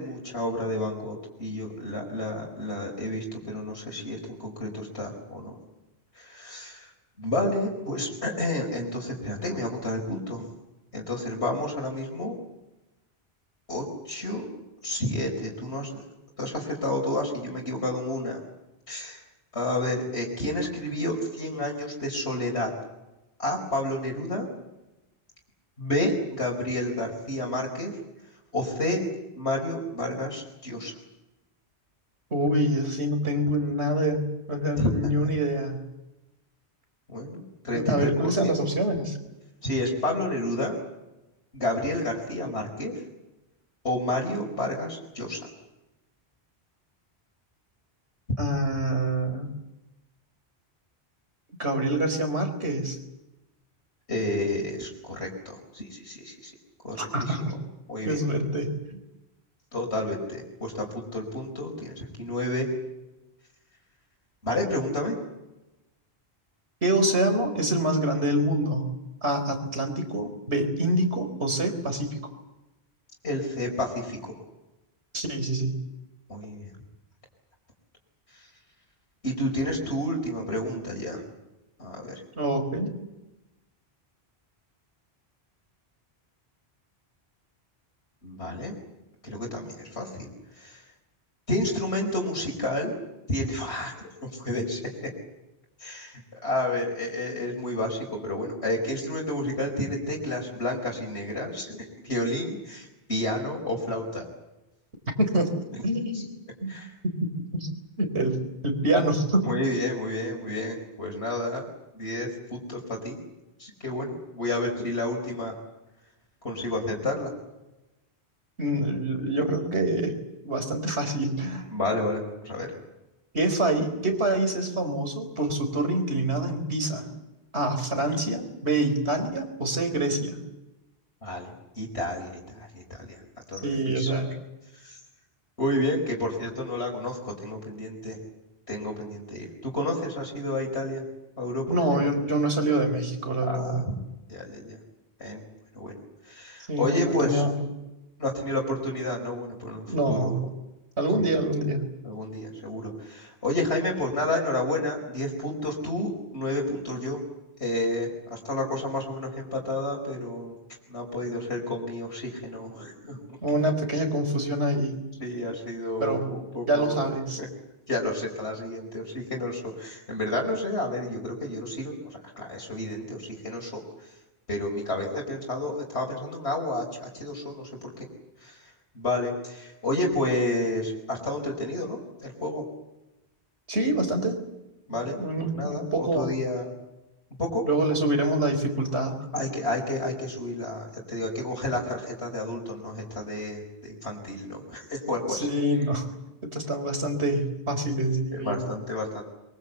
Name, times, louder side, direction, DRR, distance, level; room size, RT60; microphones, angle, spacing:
voice 1, 0.0-5.5 6.2-6.9 7.2-10.5 10.9-12.4 13.7-14.4 14.8-16.0 16.4-18.4 18.9-19.2 19.5-22.7 23.4-24.5 25.8-27.9 28.5-29.0 29.4-30.9 34.7-34.9 37.1-38.5 39.6-40.8 41.5-42.9 43.8-45.5 54.1-56.5 56.8-57.4 57.9-58.2 59.7-62.7 64.4-65.2 73.2-74.3 76.3-76.7 78.3-78.5 79.2-81.2 81.8-82.2 88.2-88.7 89.2-90.3 90.6-90.8 91.5-92.9 93.3-95.1 95.8-104.2 106.1-106.2 106.7-106.9 109.4-111.7 111.9-113.2 113.6-115.6 116.4-117.3 121.7-122.7 131.2-133.2 133.5-134.2 134.8-135.0 135.6-138.2 138.7-141.0 141.4-142.1 143.5-143.8 144.3-144.8 145.2-145.4 145.7-146.0 146.2-147.4 148.2-150.3 152.0-157.2 157.6-160.5 160.9-163.4 163.7-163.8 165.2-166.9 167.4-167.5 167.9-171.9 172.4-173.8 174.5-178.1 178.4-182.6 184.9-186.7 187.4-187.6 189.3-195.5 197.9-198.0 198.3-199.2, left 1 dB, 90° left, -1 dB, 5.0 m, -30 dB
voice 2, 32.3-35.8 37.7-39.2 48.4-49.5 51.6-53.0 57.0-57.5 58.1-59.0 66.8-68.9 69.2-72.2 75.1-75.8 82.4-82.9 105.2-106.2 106.6-106.7 107.6-107.7 108.0-109.5 118.6-120.1 120.4-121.7 123.3-127.1 127.5-130.4 133.6-134.3 141.7-143.9 146.7-147.6 149.9-150.4 151.0-151.9 163.4-165.1 166.0-166.3 166.7-167.4 183.7-184.3 184.9-186.3 187.6-189.2 195.3-196.1 196.5-198.6, right 1 dB, 85° right, 6 dB, 4.7 m, -26 dB
24.0 x 24.0 x 8.2 m, 0.99 s
omnidirectional pair, 1.1 m